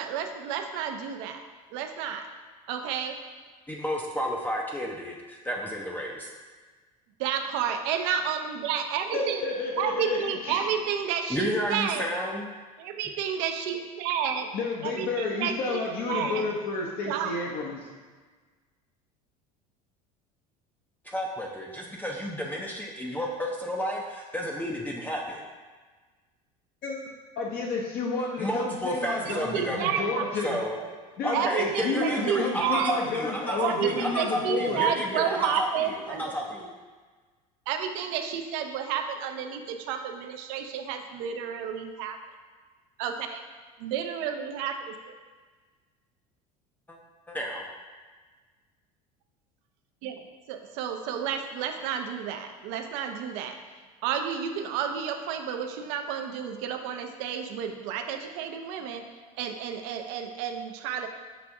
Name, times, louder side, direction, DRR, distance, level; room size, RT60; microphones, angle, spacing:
voice 1, 0.0-1.4 1.7-2.3 2.7-3.2 7.2-9.4 9.8-12.0 12.8-14.5 14.8-16.5 17.1-17.3 29.3-30.3 30.8-30.9 31.3-32.9 33.6-36.3 37.7-42.2 43.0-43.4 43.8-45.0 50.0-53.6 54.0-61.1, right 8 dB, 70° right, 5 dB, 0.5 m, -31 dB
voice 2, 3.7-6.3 11.3-12.5 21.0-25.4 28.4-29.9 30.4-30.8 31.2-35.7 36.1-36.7 46.9-47.0 47.3-47.7, equal, 10° left, -1 dB, 0.5 m, -31 dB
voice 3, 9.1-10.6 14.5-17.9 26.8-27.0 27.4-30.6 31.2-34.8, left 3 dB, 55° left, -2 dB, 0.7 m, -31 dB
5.8 x 2.5 x 3.5 m, 1.4 s
hypercardioid pair, 85°, 19 cm